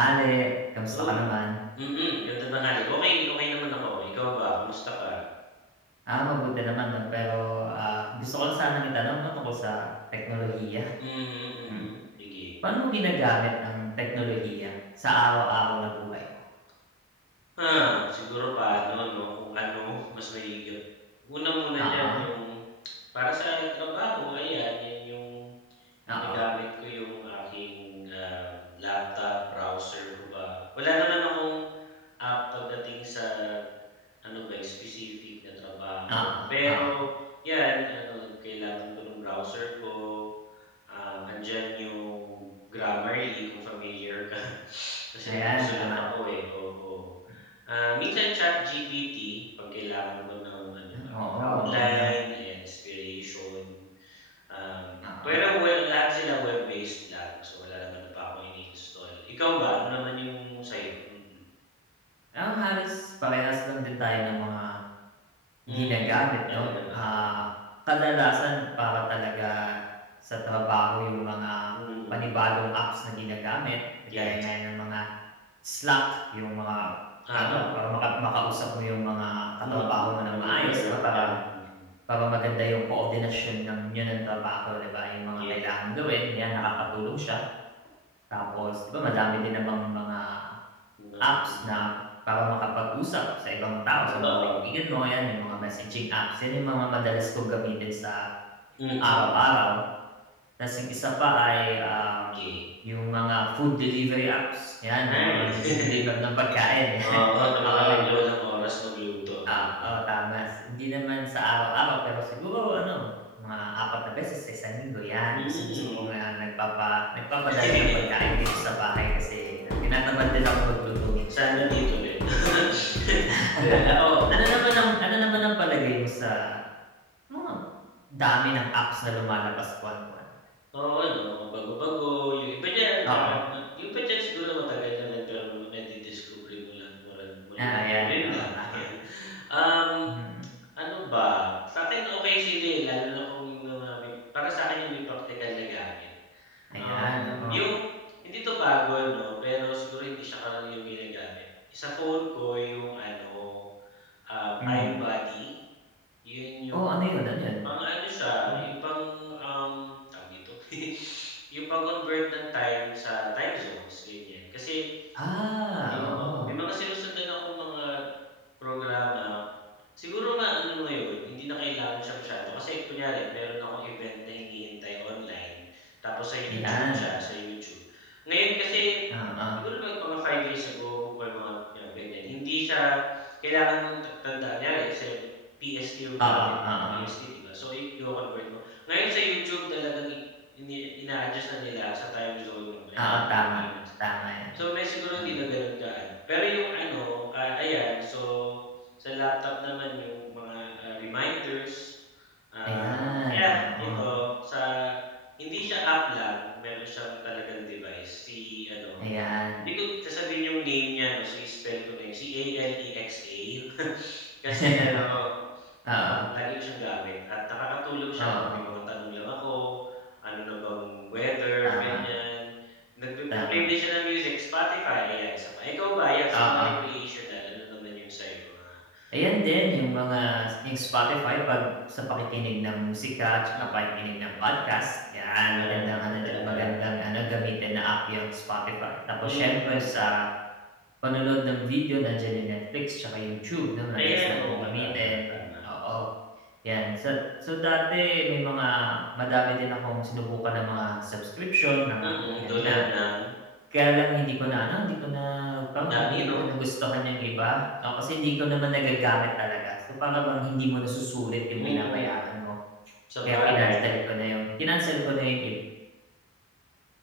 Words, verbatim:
Ale, kamusta ka Hmm, naman? mm, gandang tanghali. Okey, okey naman ako. Ikaw ba, kamusta ka? Ah, mabuti naman 'no, pero, ah, gusto ko lang sanang itanong 'no, tungkol sa teknolohiya. Mhm, Hmm. mm. Sige. Paano mo ginagamit ang teknolohiya sa araw-araw na buhay mo? Ah, siguro paano 'no, kung ano mas mahigop. Una muna diyan Oo. yung para sa trabaho, ayan, 'yan yung Oo. ginagamit ko yung aking, um, laptop, browser ko ba. Wala naman akong app pagdating sa ano ba, specific na trabaho. Oo, oo. Pero 'yan, ano, kailangan ko ng browser ko, um, andiyan yung Grammarly kung familiar ka kasi Ayan, nagsusulat tama. ako, eh, oo. Ah, minsan ChatGPT 'pag kailangan ko ng ano Hmm, ba, oo, maganda. outline, ayan, inspiration. Um, Oo. pero we lahat sila web-based lang, so wala naman na pa akong ini-install. Ikaw ba, ano naman yung sa'yo? Mm. Ah, halos parehas lang din tayo ng mga Mm, ginagamit 'no. talaga ba? Ah, kadalasan para talaga sa trabaho yung mga Mm. panibagong apps na ginagamit, kagaya Yes. nga ng mga Slack, yung mga ano, Oo. para maka makausap mo yung mga katrabaho mo Mm, ng maayos 'no, familiar, para yan, mm. para maganda yung koordinasyon ng niyo ng trabaho, 'di ba, yung mga Yes. kailangang gawin, 'yan nakakatulong siya. Tapos 'di ba madami din namang mga apps na para makapag-usap sa ibang tao, sa mga Totoo. kaibigan mo, 'yan yung mga messaging apps, 'yan yung mga madalas kong gamitin sa Mm. araw-araw. Tas yung isa pa ay, um, Okey. yung mga food delivery apps, 'yan yung mga Nice. nagde-deliver ng pagkain. Oo, Oo. nakakabiglo ng oras magluto, Oo, mm. tama. Hindi naman sa araw-araw, pero siguro ano, mga apat na beses sa isang linggo, 'yan. Gustong-gusto ko Mm. nga nagpapa nagpapadala ng pagkain dito sa bahay kasi tinatamad din ako magluto minsan. Sana dito rin. Oo. Ano naman ang ano naman ang palagay mo sa mga dami ng apps na lumalabas buwan-buwan? Oo 'no, bago-bago, yung iba diyan, Oo. um, yung iba diyan siguro matagal na rin pero nadidiskubre mo lang muran mo lang, Ah, ayan, yun oo, lang. tama. Um, Mm. ano ba, sa'kin okey sila, eh, lalo na kung yung mga may para sa'kin yung may praktikal na gamit. Ayan, Um, oo. yung hindi 'to bago 'no, pero siguro hindi siya karaniwang ginagamit. Sa phone ko yung ano, ah, Mm. TimeBuddy, yun yung Oh, ano yun, ano yun? pang ano siya, yung pang, um, tawag dito, yung pang-convert ng time sa time zones, ganyan. Kasi Ah, oo, may oo. mga sinusundan akong mga programa. Siguro nga ano ngayon, hindi na kailangan siya masyado kasi kunyari meron akong event na hinihintay online, tapos sa YouTube siya, Ayan. sa YouTube. Ngayon kasi Oo. siguro mga mga five years ago or mga mga ganyan, hindi siya kailangan mong ta tandaan. Kunyari sa P-S-T yung Oo, gamit mo, oo. P-S-T 'di ba, so i iko-convert mo. Ngayon sa YouTube talagang i ini ina-adjust na nila sa time zone mo, Oo, ayan, tama. Pilipinas. Tama yan. So may siguro hindi na Mm. gano'n ka-ano. Pero yung ano, ah, ayan, so sa laptop naman yung mga, ah, reminders, um, Ayan, yeah, oo. ito sa hindi siya app lang, meron siyang talagang device, si ano, hindi Ayan. ko sasabihin yung name niya 'no, so i-spell ko na yun, si A-L-E-X-A. Kasi ano, um, Oo. lagi ko siyang gamit at nakakatulong siya 'pag may Oo. mga tanong lang ako, ano na bang weather, Tama. ganyan. Nagpe-pe-play Tama. din siya ng music, Spotify, ayan, isa pa. Ikaw ba, 'yan sa mga Oo. recreational, ano naman yung sa'yo, mga Ayan din yung mga yung Spotify 'pag sa pakikinig ng musika tsaka Mm. pakikinig ng podcast, 'yan magandang Yan, ano din, talaga. magandang ano gamitin na app yung Spotify. Tapos siyempre Mm. sa panonood ng video nandiyan yung Netflix tsaka YouTube 'no, madalas Ayan, na kong oo, tama, gamitin, tama. oo. 'Yan, so so dati may mga madami din akong sinubukan na mga subscription na Mm, yun tulad nga, ng? kaya lang hindi ko na ano, hindi ko na parang Dami hindi ko 'no? nagustuhan yung iba, oo, kasi hindi ko naman nagagamit talaga. So para bang hindi mo nasusulit yung Mm. binabayaran mo. Kaya Sabagay. kinancel ko na yung kinancel ko na yung ib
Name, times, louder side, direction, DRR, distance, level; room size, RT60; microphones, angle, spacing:
voice 1, 0.0-1.6 6.1-10.9 11.7-11.8 12.6-16.4 21.8-22.2 26.1-26.4 36.1-36.8 45.2-46.0 50.9-52.1 55.0-55.3 62.3-64.8 65.7-67.5 67.9-69.8 70.3-71.7 72.1-73.8 74.1-75.1 75.6-76.9 77.3-81.3 82.1-87.4 88.3-90.5 91.2-91.9 92.3-94.3 94.7-98.3 99.0-99.8 100.6-102.5 102.8-107.2 107.6-108.0 109.5-113.1 113.4-121.5 123.3-123.8 124.3-126.6 127.3-127.6 128.1-130.2 133.0-133.3 137.6-138.8 140.1-140.5 146.7-147.6 154.6-154.9 156.7-157.6 158.5-158.6 165.1-166.5 176.5-177.1 179.1-179.6 186.2-187.1 193.0-193.6 194.0-194.6 195.2-195.3 202.6-204.0 209.0-209.6 214.5-214.8 215.8-216.2 218.2-218.6 221.6-222.0 223.3-223.6 226.3-226.7 229.1-240.3 241.0-245.3 245.6-246.1 246.6-252.8 253.7-259.8 260.0-262.5 263.3-265.6, right 1 dB, 70° right, -3 dB, 0.9 m, -28 dB
voice 2, 0.9-1.2 1.8-5.2 11.0-12.6 17.6-20.8 21.2-22.6 23.1-25.5 26.1-31.7 32.2-33.6 34.2-37.1 37.4-40.3 40.9-61.4 65.7-66.2 66.5-67.4 71.7-72.3 74.1-74.3 77.2-78.0 79.6-81.8 85.4-85.5 86.5-86.6 91.0-91.3 94.2-94.6 95.4-95.8 98.8-99.4 102.2-102.6 105.1-106.0 107.0-109.9 115.3-116.1 117.5-118.1 119.6-119.8 121.3-124.6 125.3-125.4 130.7-137.7 138.0-140.2 140.8-146.1 146.8-147.8 148.2-151.4 151.7-153.6 154.2-155.5 156.2-157.1 157.6-164.8 165.8-168.1 168.6-169.4 170.0-179.0 179.6-185.3 185.6-186.5 186.9-190.2 190.5-193.1 193.5-193.8 194.5-198.6 199.0-201.9 202.5-204.9 205.4-209.0 209.6-215.3 216.0-219.8 220.2-222.5 223.0-229.1 233.5-234.1 235.4-236.8 239.2-239.9 244.0-245.6 252.0-253.3 254.4-254.7 255.8-256.4 261.6-262.3 263.1-263.8, equal, 90° left, -3 dB, 1.0 m, -30 dB
sound 1, 117.3-124.9, equal, 60° left, 0.8 m, -29 dB
4.6 x 2.5 x 3.0 m, 1.1 s
head